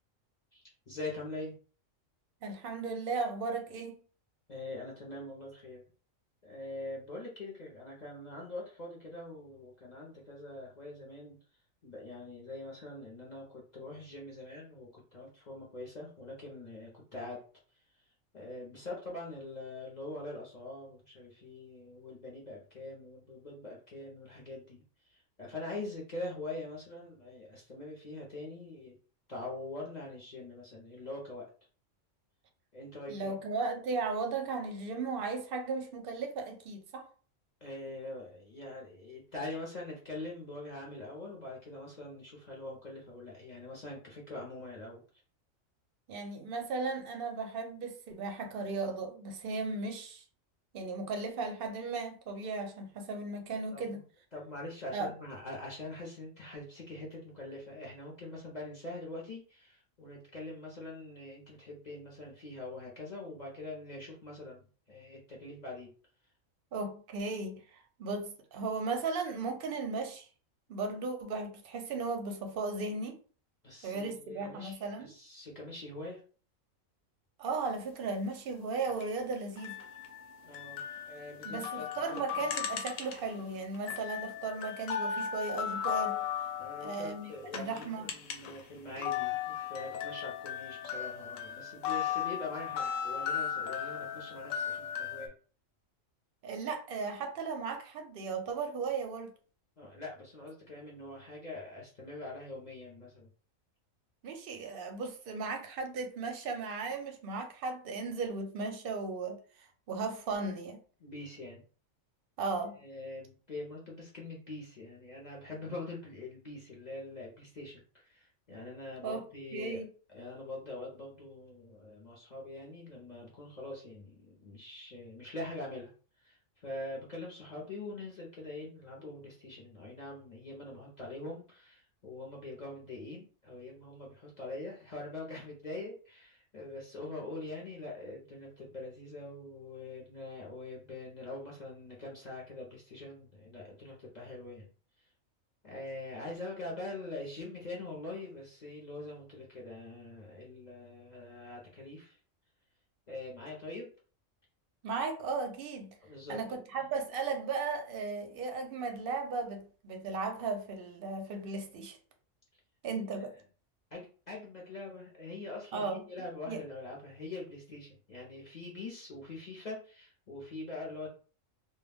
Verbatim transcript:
ازيك عاملة ايه؟ الحمد لله، اخبارك ايه؟ آه انا تمام والله بخير. آه بقول لك ايه ك- انا كان عندي وقت فاضي كده وكان عندي كذا هواية زمان. ب- يعني زي مثلا ان انا كنت بروح الجيم زمان وكنت عملت فورمة كويسة ولكن آه كنت قعدت آه بسبب طبعا ال- اللي هو غلاء الاسعار ومش عارف ايه والبانيه بقى بكام والبيض بقى بكام والحاجات دي. فانا عايز كده هواية مثلا استمر فيها تاني تعوضني عن الجيم مثلا اللي هو كوقت. انت رايك لو ايه؟ كوقت يعوضك عن الجيم وعايز حاجة مش مكلفة، اكيد صح. آه، يعني تعالي مثلا نتكلم بوجه عام الأول وبعد كده مثلا نشوف هل هو مكلف أو لأ، يعني مثلا كفكرة عموما الأول. يعني مثلا انا بحب السباحة كرياضة، بس هي مش يعني مكلفة لحد ما طبيعي عشان حسب المكان طب وكده. طب معلش عشان اه. عشان حاسس إن أنت هتمسكي حتة مكلفة، إحنا ممكن مثلا بقى ننساها دلوقتي ونتكلم مثلا أنت بتحبي إيه مثلا فيها وهكذا وبعد كده نشوف مثلا آه، التكاليف بعدين. اوكي. بص، هو مثلا ممكن المشي برضو ب- بتحس ان هو بصفاء ذهني، بس غير السباحة ماشي مثلا. بس كمشي هواية. اه، على فكرة المشي هواية ورياضة لذيذة. اه آه، بس بالذات اختار مكان يبقى شكله حلو، يعني مثلا اختار مكان يبقى فيه شوية أشجار. آه، آه ما طب يبقاش يعني مثلا زحمة. في المعادي فبتمشى على الكورنيش بصراحة، بس بي- بس بيبقى معايا حد ولا أنا ولا أنا بتمشى مع نفسي عشان كهواية. آه، لا. آه حتى لو معاك حد يعتبر هواية برضه. آه لا بس أنا قصدي كلام إن هو حاجة أستمر عليها يوميا مثلا. ماشي. آه، بص، معاك حد اتمشى معاه، مش معاك حد انزل واتمشى و... وهاف فن يعني. بيس يعني. اه. آه، بمناسبة بس كلمة بيس يعني أنا بحب برضه الب- البيس اللي هي البلاي ستيشن. يعني أنا بقضي اوكي. يعني أنا بقضي أوقات برضه مع أصحابي يعني لما بكون خلاص يعني مش مش لاقي حاجة أعملها. فبكلم صحابي وننزل كده ايه نلعبوا بلاي ستيشن، اي نعم يا اما انا بحط عليهم وهما بيرجعوا متضايقين او يا اما هما بيحطوا عليا وانا برجع متضايق. بس اوفر اول يعني لا الدنيا بتبقى لذيذة وبن- وبنلعبوا مثلا كام ساعة كده بلاي ستيشن، لا الدنيا بتبقى حلوة يعني. آه عايز ارجع بقى الجيم تاني والله، بس ايه اللي هو زي ما قلت لك كده التكاليف آه معايا طيب. معاك، اه اكيد. انا بالظبط. كنت حابة اسألك بقى، آه، ايه اجمد لعبة بت... بتلعبها في ال... في البلاي ستيشن؟ انت بقى. أج... أجمد لعبة هي أصلا هي اه. لعبة واحدة اللي بلعبها هي البلاي ستيشن، يعني في بيس وفي فيفا وفي بقى اللي هو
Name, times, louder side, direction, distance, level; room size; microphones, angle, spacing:
voice 1, 0.5-1.6 4.5-5.8 6.4-11.4 11.8-17.4 17.7-18.0 18.3-29.0 29.3-31.5 32.7-33.4 37.6-45.0 53.7-54.0 54.3-65.9 73.6-76.2 80.4-82.5 86.6-95.3 99.8-103.3 111.0-111.6 112.8-119.8 120.1-125.9 126.2-144.7 145.6-152.2 153.1-153.9 156.0-156.6 163.1-163.3 163.9-171.1, left 2 dB, 45° left, 0.6 m, -44 dB
voice 2, 2.4-4.0 33.1-37.1 46.1-50.2 50.7-54.0 54.9-55.1 66.7-70.3 70.7-73.2 73.8-75.1 77.4-79.8 81.4-86.2 86.8-88.1 96.4-99.3 104.2-109.4 109.9-110.8 112.4-112.8 119.0-119.2 119.5-119.9 154.8-156.0 156.3-162.0 162.8-163.3 165.7-166.0 166.5-166.6, right 4 dB, 60° right, 0.6 m, -36 dB
sound 1, 78.9-83.4 83.7-88.6 88.9-95.3, left 8 dB, 75° left, 0.9 m, -36 dB
2.2 x 2.2 x 3.3 m
omnidirectional pair, 1.4 m